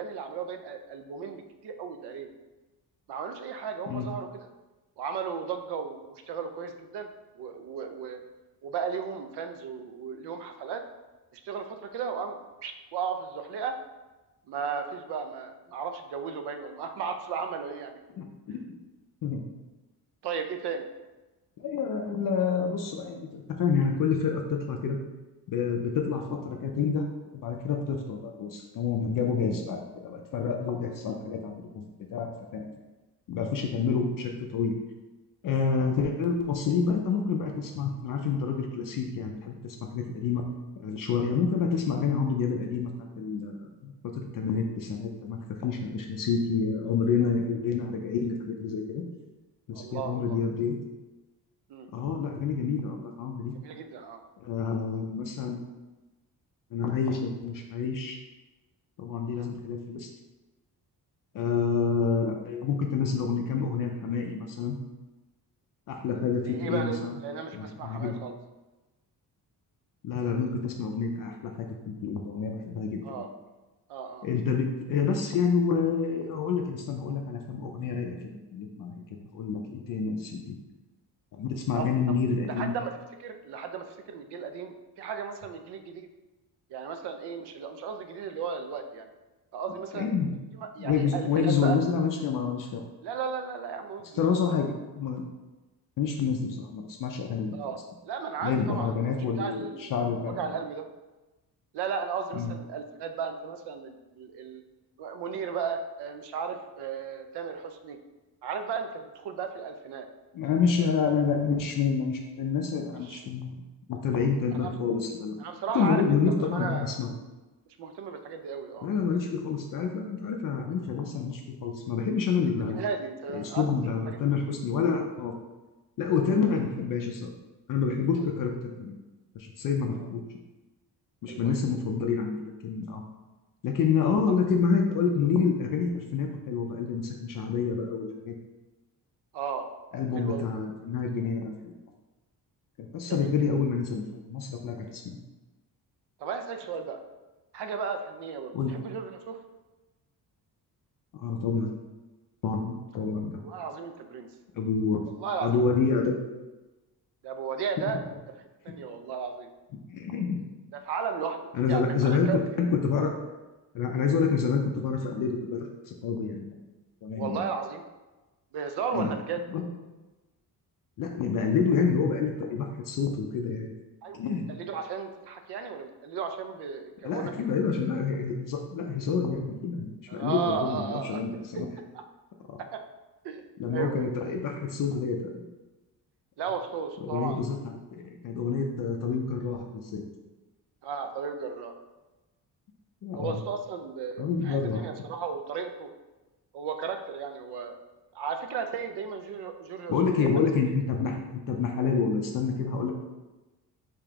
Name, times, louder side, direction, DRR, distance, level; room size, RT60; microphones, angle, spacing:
voice 1, 0.0-2.3 3.1-4.5 5.0-8.2 8.6-10.8 11.3-13.8 14.5-18.0 20.2-20.9 49.7-50.4 51.7-51.9 53.5-54.2 59.3-59.5 66.5-68.4 73.0-73.3 73.9-74.3 81.7-81.9 82.5-86.1 86.7-89.1 89.5-90.1 90.8-91.8 93.0-94.3 97.5-97.8 98.0-99.9 100.3-100.9 101.7-104.6 105.0-108.0 108.4-110.1 113.0-113.2 114.5-114.7 115.4-116.9 117.8-118.9 122.7-123.7 124.1-124.2 131.3-131.6 139.3-139.7 140.2-140.5 143.1-143.3 146.2-147.0 147.5-149.4 153.4-154.3 155.2-155.7 157.2-158.0 158.6-159.5 160.7-162.4 167.2-167.8 168.5-169.4 174.0-174.2 174.5-177.3 180.1-181.6 181.9-182.0 182.7-182.8 183.2-183.4 183.7-184.1 186.4-187.5 190.8-191.7 193.1-195.9 196.5-197.8 198.1-200.5, right 6 dB, 85° right, 7 dB, 0.6 m, -35 dB
voice 2, 18.2-18.6 19.2-19.4 21.6-25.0 25.5-27.0 27.4-32.7 33.3-34.7 35.4-40.4 40.8-49.0 49.7-50.8 51.9-53.5 54.4-55.6 56.7-58.2 59.0-60.1 61.3-64.8 65.9-67.2 67.5-68.2 70.0-73.2 74.2-78.2 78.5-79.0 79.3-80.5 81.3-82.7 89.9-90.4 90.8-92.8 94.1-95.3 96.0-97.6 98.4-100.5 102.3-102.5 110.3-113.6 113.9-115.4 115.7-117.1 118.8-122.8 123.3-125.3 126.0-127.3 127.7-129.0 129.3-130.2 131.2-133.0 133.6-138.3 139.9-141.7 142.8-145.2 148.5-148.7 151.1-151.7 152.4-153.4 154.6-155.0 155.4-156.2 157.8-157.9 159.9-160.4 161.5-162.3 162.6-163.1 163.7-166.6 167.0-167.4 168.9-169.1 169.5-169.6 171.0-173.7 174.1-174.5 177.0-181.6 182.5-182.6 183.6-185.4 187.0-190.0 193.0-193.4 194.2-194.9 199.9-202.9, left 5 dB, 55° left, 2 dB, 0.5 m, -28 dB
5.1 x 2.9 x 3.5 m, 1.1 s
wide cardioid pair, 175°, 39 cm